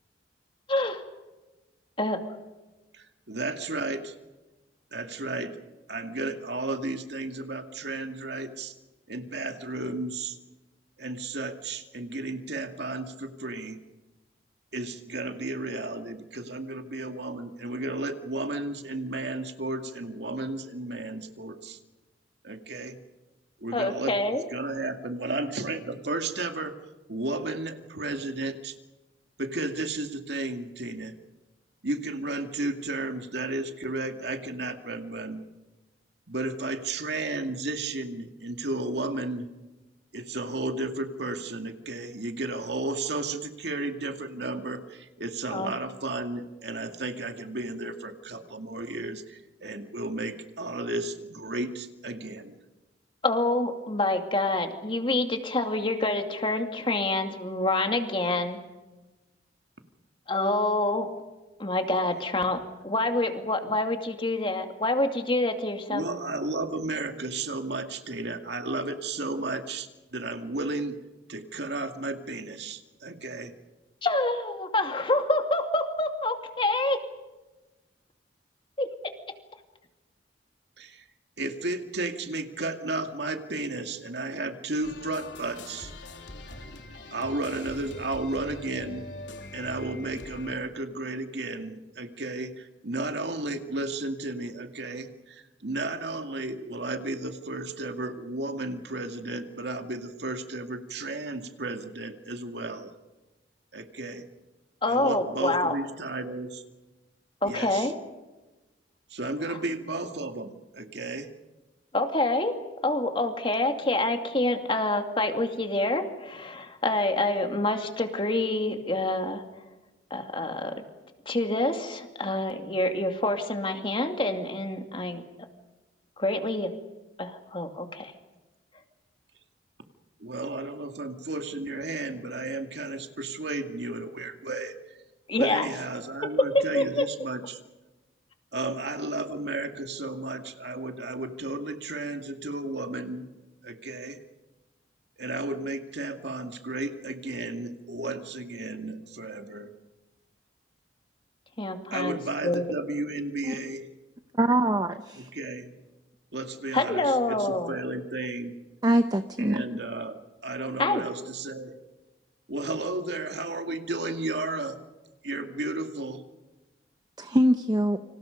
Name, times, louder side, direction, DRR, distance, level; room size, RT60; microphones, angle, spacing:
voice 1, 0.7-1.0 2.0-2.2 23.7-24.4 45.5-45.7 53.2-58.6 60.3-61.1 61.6-66.0 74.0-77.0 78.8-78.9 104.8-105.8 107.4-107.9 111.9-112.6 112.8-119.4 120.1-120.8 121.3-125.2 126.2-126.7 127.2-128.1 135.3-135.7 136.5-137.1 151.6-152.2 152.4-152.6 156.7-157.7 160.8-161.0, left 2 dB, 30° left, 5 dB, 2.4 m, -27 dB
voice 2, 2.9-4.1 4.9-5.5 5.9-8.7 9.1-10.4 11.0-13.8 14.7-21.8 22.4-23.0 23.6-26.7 27.1-28.8 29.4-31.1 31.8-35.4 36.3-39.5 40.1-52.6 63.7-63.8 65.9-71.0 71.3-73.5 80.8-81.1 81.4-85.9 87.1-89.1 89.5-102.9 103.7-104.3 104.9-106.6 107.4-107.9 109.1-111.3 130.2-135.0 135.4-137.6 138.5-143.3 143.6-144.2 145.2-149.7 151.9-153.9 155.2-155.8 156.3-158.6 159.4-161.8 162.5-164.8 165.2-166.2, right 2 dB, 70° right, 6 dB, 2.3 m, -33 dB
sound 1, 84.8-90.5, left 1 dB, 85° left, 3.6 m, -43 dB
voice 3, 154.4-155.3 158.8-159.6 167.2-168.0, right 1 dB, 20° right, 9 dB, 0.9 m, -23 dB
29.5 x 26.5 x 5.3 m, 1.1 s
head